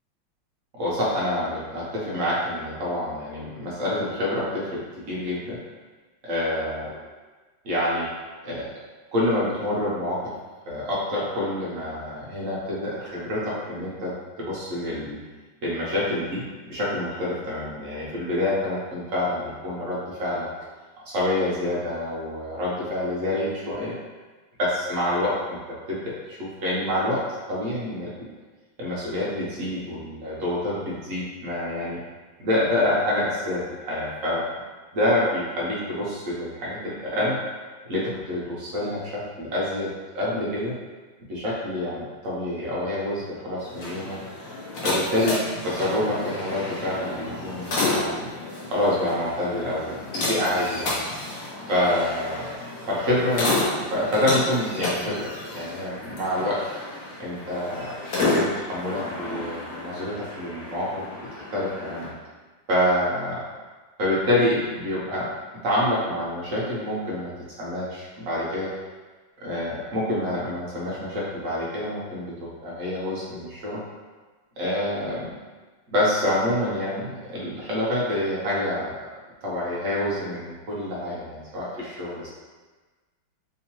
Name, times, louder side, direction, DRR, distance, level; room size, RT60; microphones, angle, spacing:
voice 1, 0.7-5.6 6.2-7.0 7.6-8.1 8.4-8.7 9.1-10.3 10.7-15.2 15.6-20.5 21.0-24.0 24.6-25.6 25.9-27.2 27.5-28.1 28.8-32.0 32.4-34.4 34.9-37.4 37.8-40.7 41.3-44.2 44.8-45.4 45.6-48.3 48.7-51.0 51.7-52.5 52.9-56.6 57.2-57.9 58.2-61.0 61.3-62.1 62.7-63.4 64.0-65.3 65.6-67.3 67.6-68.7 69.4-73.8 74.6-75.3 75.9-78.9 79.4-82.3, left 1 dB, 55° right, -6 dB, 1.0 m, -27 dB
sound 1, 43.6-62.1, left 2 dB, 60° left, 0.9 m, -31 dB
3.6 x 2.8 x 2.9 m, 1.3 s
omnidirectional pair, 2.2 m